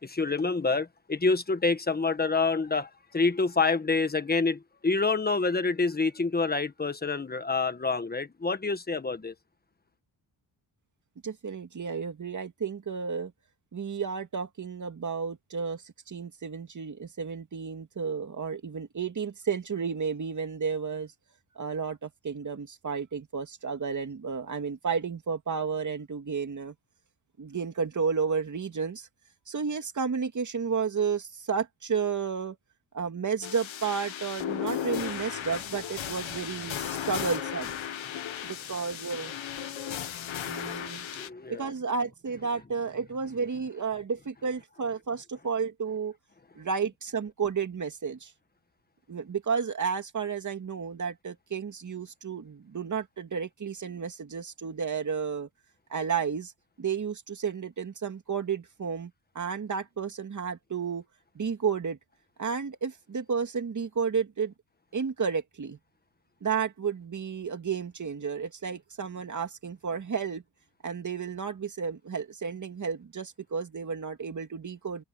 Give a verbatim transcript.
If you remember, it used to take somewhat around uh, three to five days. Again, it you don't know whether it is reaching to a right person and uh, wrong, right? What do you say about this? Definitely, I agree. I think uh, we are talking about uh, sixteenth, seventeenth, seventeenth uh, or even eighteenth century, maybe, when there was a lot of kingdoms fighting for struggle and, uh, I mean, fighting for power and to gain. Uh, gain control over regions. So yes, communication was uh, such a, a messed up part, or not really messed up, but it was very strugglesome because uh, Yeah. because I'd say that uh, it was very uh, difficult for first of all to write some coded message. W- because as far as I know that uh, kings used to do not directly send messages to their uh, allies. They used to send it in some coded form, and that person had to decode it. And if the person decoded it incorrectly, that would be a game changer. It's like someone asking for help, and they will not be sem- hel- sending help just because they were not able to decode.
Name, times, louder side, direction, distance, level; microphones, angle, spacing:
voice 1, 0.0-9.3 38.1-38.5 39.7-41.7, left 4 dB, 20° left, 1.3 m, -28 dB
voice 2, 11.2-13.3 13.7-21.1 21.6-26.7 27.4-29.1 29.5-32.6 32.9-37.8 38.4-39.3 40.4-41.1 41.5-46.2 46.6-48.3 49.1-55.5 55.9-56.5 56.8-61.1 61.3-62.0 62.4-64.5 64.9-65.8 66.4-70.4 70.8-75.0, right 6 dB, 40° right, 2.4 m, -32 dB
sound 1, 33.4-41.3, left 10 dB, 85° left, 2.0 m, -35 dB
wide cardioid pair, 145°, 46 cm